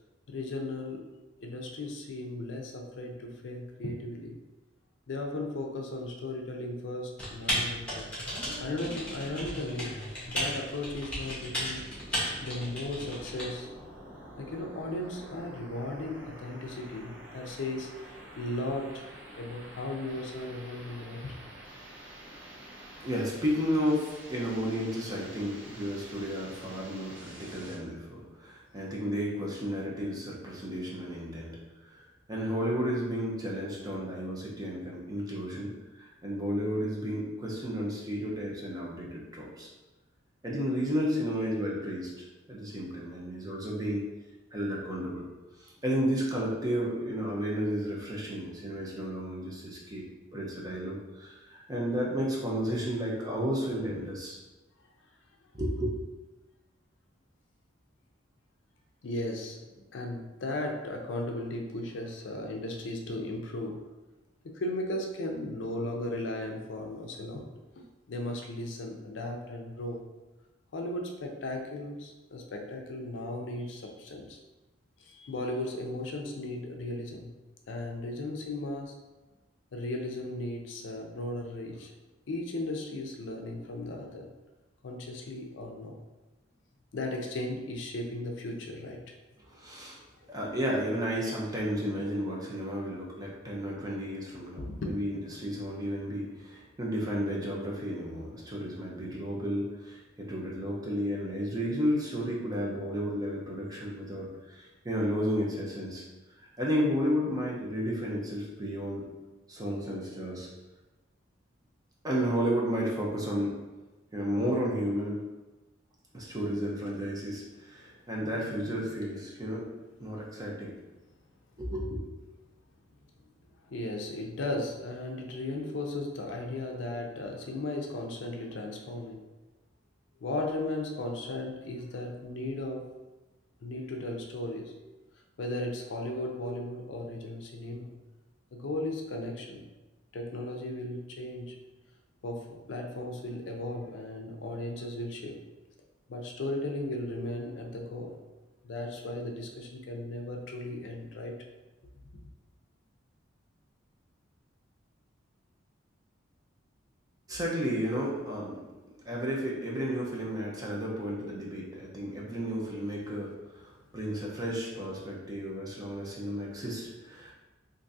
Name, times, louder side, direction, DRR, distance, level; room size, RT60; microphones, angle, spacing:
voice 1, 0.3-1.1 1.4-4.4 5.1-8.1 8.6-10.0 10.3-11.9 12.4-13.7 14.4-19.1 19.3-21.3 53.7-54.1 59.0-63.9 64.4-67.5 68.1-70.1 70.7-74.4 75.0-77.3 77.7-78.9 79.7-81.9 82.3-84.3 84.8-86.0 86.9-89.1 94.6-94.9 123.7-129.3 130.2-132.9 133.6-134.8 135.4-137.9 138.5-139.6 140.1-141.5 142.2-145.4 146.1-148.2 148.6-151.4, left 2 dB, 70° left, 2 dB, 0.5 m, -36 dB
Typing, 7.2-13.4, equal, 5° left, 1.1 m, -35 dB
sound 1, 8.2-11.3, equal, 55° right, 1.3 m, -45 dB
sound 2, 10.8-27.8, right 1 dB, 70° right, 0.9 m, -48 dB
voice 2, 23.0-31.6 31.8-32.0 32.3-39.7 40.4-44.0 44.5-45.2 45.6-50.1 50.3-54.4 55.5-56.0 89.4-90.0 90.3-106.0 106.4-109.0 109.5-110.5 112.0-113.6 114.1-115.3 116.1-119.7 120.0-120.7 121.6-122.0 157.3-158.6 159.1-167.3, equal, 20° right, -4 dB, 0.6 m, -32 dB
3.5 x 2.6 x 2.6 m, 1.1 s
head